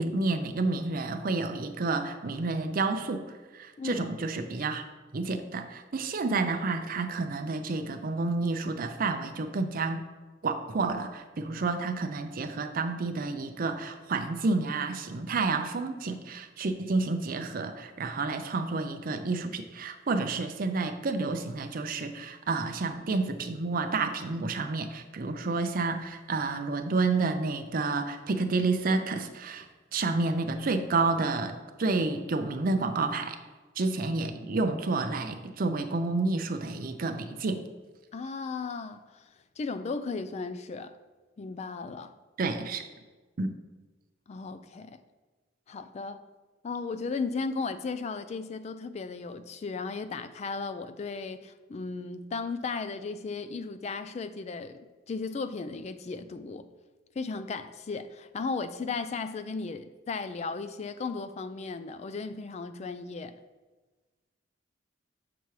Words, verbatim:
念哪个名人，会有一个名人的雕塑，这种就是比较好理解的。那现在的话，它可能的这个公共艺术的范围就更加广阔了，比如说它可能结合当地的一个环境啊、形态啊、风景去进行结合，然后来创作一个艺术品，或者是现在更流行的就是呃像电子屏幕啊、大屏幕上面，比如说像呃伦敦的那个 Piccadilly Circus 上面那个最高的最有名的广告牌，之前也用作来作为公共艺术的一个媒介。这种都可以算是，明白了。对，是，嗯 ，OK， 好的，啊、呃，我觉得你今天跟我介绍的这些都特别的有趣，然后也打开了我对嗯当代的这些艺术家设计的这些作品的一个解读，非常感谢。然后我期待下次跟你再聊一些更多方面的，我觉得你非常的专业。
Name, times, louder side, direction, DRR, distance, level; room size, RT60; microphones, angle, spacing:
voice 1, 0.0-3.2 3.5-4.8 5.1-10.0 10.4-29.7 29.9-31.5 31.8-33.4 33.8-37.6 42.4-42.8 43.4-43.5, right 3 dB, 50° right, 7 dB, 0.5 m, -30 dB
voice 2, 3.8-4.1 38.1-39.2 39.6-40.9 41.4-42.1 44.3-45.0 45.7-46.3 46.6-56.7 57.2-63.4, left 4 dB, 35° left, 11 dB, 0.3 m, -35 dB
6.8 x 5.9 x 3.2 m, 1.3 s
head